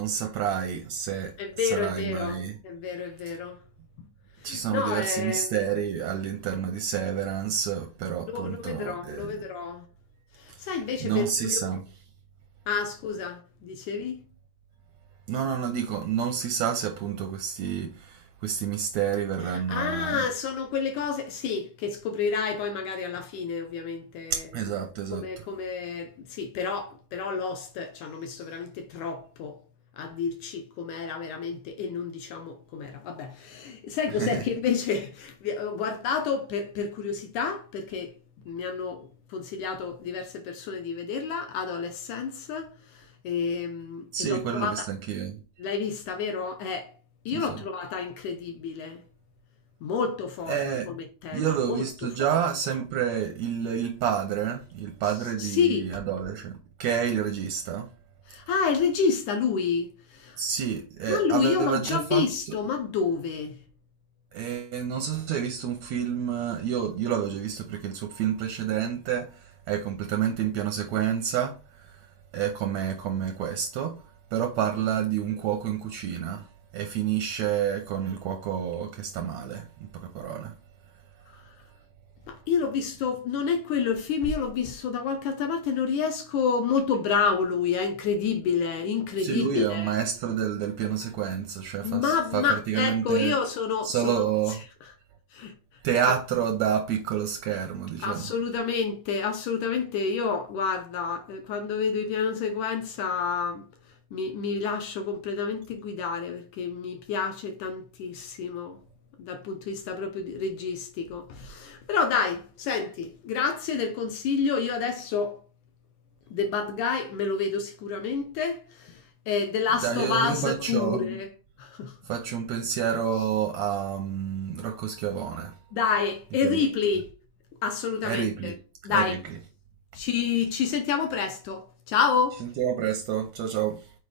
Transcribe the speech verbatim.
non saprai se è vero, sarai è vero, mai... È vero, è vero. Ci sono no, diversi è... misteri all'interno di Severance, però lo, appunto... Lo vedrò, eh, lo vedrò. Sai invece... Non si io... sa. Ah, scusa, dicevi? No, no, no, dico, non si sa se appunto questi, questi misteri verranno... Ah, sono quelle cose, sì, che scoprirai poi magari alla fine, ovviamente. Esatto, esatto. Come, come... Sì, però, però Lost ci hanno messo veramente troppo a dirci com'era veramente e non diciamo com'era. Vabbè, sai cos'è che invece ho guardato per, per curiosità, perché mi hanno consigliato diverse persone di vederla, Adolescence. E, sì, e quello l'ho vista anch'io. L'hai vista, vero? Eh, io sì, l'ho sì. trovata incredibile, molto forte eh, come tema. Io l'avevo visto forte. già sempre il, il padre, il padre di sì. Adolescence, che è il regista. Ah, il regista lui? Sì. Eh, ma lui io l'ho già fatto... visto, ma dove? Eh, non so se hai visto un film, io, io l'avevo già visto perché il suo film precedente è completamente in piano sequenza, eh, come, come questo, però parla di un cuoco in cucina e finisce con il cuoco che sta male, in poche parole. Ma io l'ho visto, non è quello il film, io l'ho visto da qualche altra parte, non riesco, molto bravo lui, è incredibile, incredibile. Sì, lui è un maestro del, del piano sequenza, cioè fa, ma, fa ma, praticamente ecco, io sono, solo sono... teatro da piccolo schermo, diciamo. Assolutamente, assolutamente, io guarda, quando vedo il piano sequenza mi, mi lascio completamente guidare perché mi piace tantissimo dal punto di vista proprio registico. Però dai, senti, grazie del consiglio, io adesso The Bad Guy me lo vedo sicuramente, e The Last dai, of Us faccio, pure. Faccio un pensiero a um, Rocco Schiavone. Dai, e Ripley, assolutamente. Ripley. Dai, Ripley. Ci, ci sentiamo presto, ciao! Ci sentiamo presto, ciao ciao!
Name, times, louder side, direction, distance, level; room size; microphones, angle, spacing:
voice 1, 0.0-2.6 3.3-3.4 4.4-9.4 10.5-10.7 11.0-11.8 15.3-20.2 24.3-25.3 34.1-34.4 44.1-45.4 47.3-47.6 50.5-50.9 51.3-57.9 60.4-62.5 64.3-80.5 89.2-93.3 93.8-94.6 95.8-98.3 119.7-121.0 122.0-125.6 126.4-126.6 128.0-128.5 128.9-129.2 132.4-133.9, right 9 dB, 80° right, 1.6 m, -29 dB
voice 2, 1.4-3.6 4.0-4.1 4.4-5.7 8.3-9.9 10.4-11.6 12.7-14.2 19.5-24.5 25.1-29.6 30.0-38.1 38.4-44.7 45.6-46.9 47.3-49.0 49.8-50.6 50.9-51.8 52.2-52.4 55.4-55.8 58.3-60.4 61.1-63.6 81.3-81.4 82.3-89.9 91.8-94.3 95.3-95.5 96.0-96.1 98.0-103.7 104.1-108.8 109.2-115.4 116.3-121.3 121.6-122.0 125.7-127.1 127.6-128.5 128.8-129.2 129.9-132.4, left 5 dB, 70° left, 2.0 m, -29 dB
7.0 x 4.4 x 3.3 m
omnidirectional pair, 3.9 m